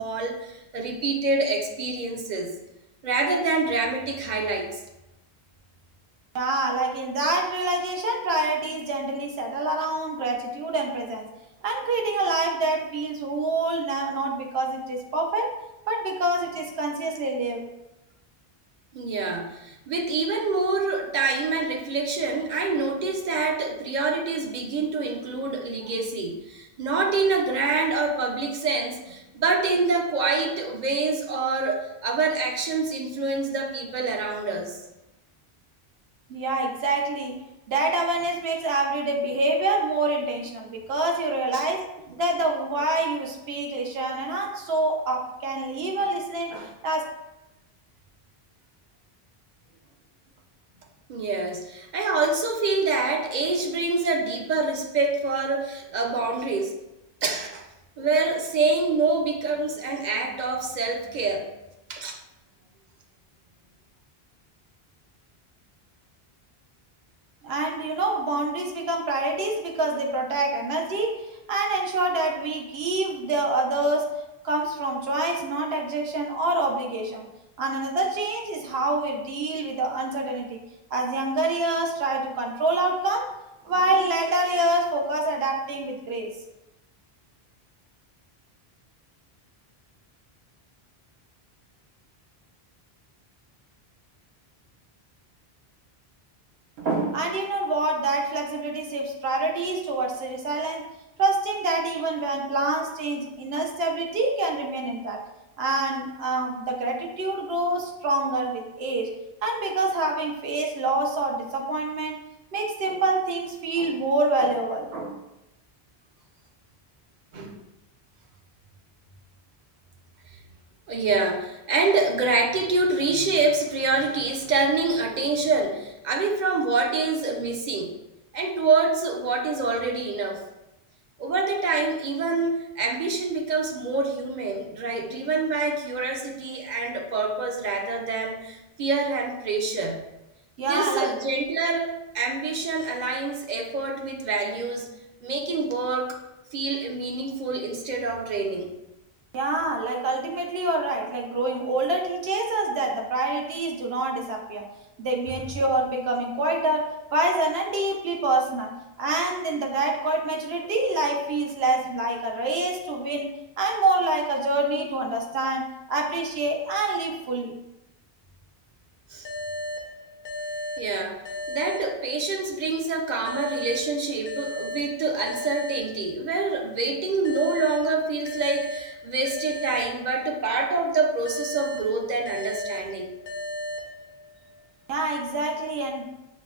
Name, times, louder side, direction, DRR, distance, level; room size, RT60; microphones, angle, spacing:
voice 1, 0.0-2.5 3.0-4.8 18.9-34.8 41.5-41.6 42.1-42.2 51.1-56.8 57.2-57.7 58.0-61.5 61.9-62.2 117.3-117.6 120.9-127.9 128.3-130.4 131.2-140.0 140.6-144.9 145.2-146.2 146.5-148.7 169.1-169.3 170.8-183.1, right 3 dB, 55° right, 1 dB, 0.6 m, -26 dB
voice 2, 6.3-11.3 11.6-15.5 15.9-17.7 36.3-37.4 37.7-41.9 42.2-47.1 67.4-77.3 77.6-80.6 80.9-83.3 83.6-86.3 96.8-100.8 101.2-105.2 105.6-109.1 109.4-112.2 112.5-115.2 140.6-141.1 149.3-154.6 155.0-158.7 159.0-167.5 184.9-186.0, right 2 dB, 80° right, 2 dB, 0.9 m, -26 dB
sound 1, 169.2-172.6 173.3-176.6 177.2-180.6 181.3-184.6, left 1 dB, 65° left, 0.8 m, -35 dB
6.2 x 2.1 x 2.3 m, 0.95 s
omnidirectional pair, 1.0 m